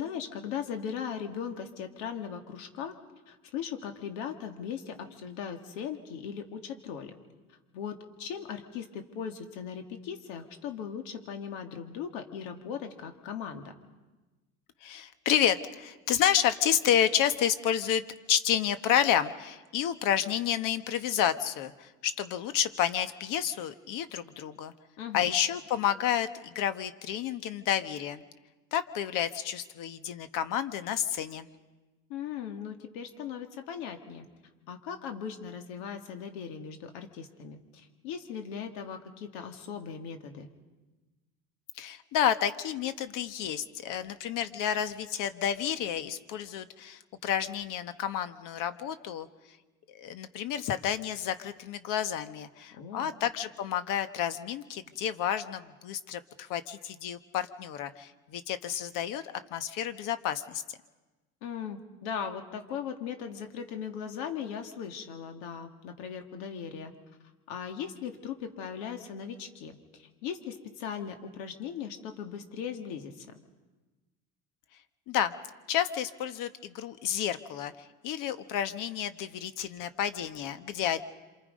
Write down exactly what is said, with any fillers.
Знаешь, когда забираю ребенка с театрального кружка, слышу, как ребята вместе обсуждают сценки или учат роли. Вот чем артисты пользуются на репетициях, чтобы лучше понимать друг друга и работать как команда? Привет! Ты знаешь, артисты часто используют чтение по ролям и упражнения на импровизацию, чтобы лучше понять пьесу и друг друга. А Мгм. еще помогают игровые тренинги на доверие. Так появляется чувство единой команды на сцене. М, ну теперь становится понятнее. А как обычно развивается доверие между артистами? Есть ли для этого какие-то особые методы? Да, такие методы есть. Э, Например, для развития доверия используют упражнения на командную работу, э, например, задания с закрытыми глазами, а О, также помогают разминки, где важно быстро подхватить идею партнера, ведь это создает атмосферу безопасности. м, да, вот такой вот метод с закрытыми глазами я слышала, да, на проверку доверия. А если в трупе появляются новички, есть ли специальное упражнение, чтобы быстрее сблизиться? Да, часто используют игру «Зеркало» или упражнение «Доверительное падение», где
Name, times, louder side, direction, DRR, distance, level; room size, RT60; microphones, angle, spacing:
voice 1, 0.0-3.0 3.3-7.1 7.7-13.7 25.0-25.3 32.1-34.3 34.7-40.5 52.7-53.1 61.4-66.9 67.5-73.3, left 7 dB, 90° left, 6 dB, 2.4 m, -38 dB
voice 2, 14.8-18.0 18.3-24.7 25.1-28.2 28.7-31.5 41.7-49.3 49.9-59.2 59.5-60.8 75.1-75.3 75.7-81.0, left 10 dB, 70° left, 11 dB, 1.5 m, -30 dB
28.5 x 26.5 x 5.3 m, 1.2 s
supercardioid pair, 105°, 33 cm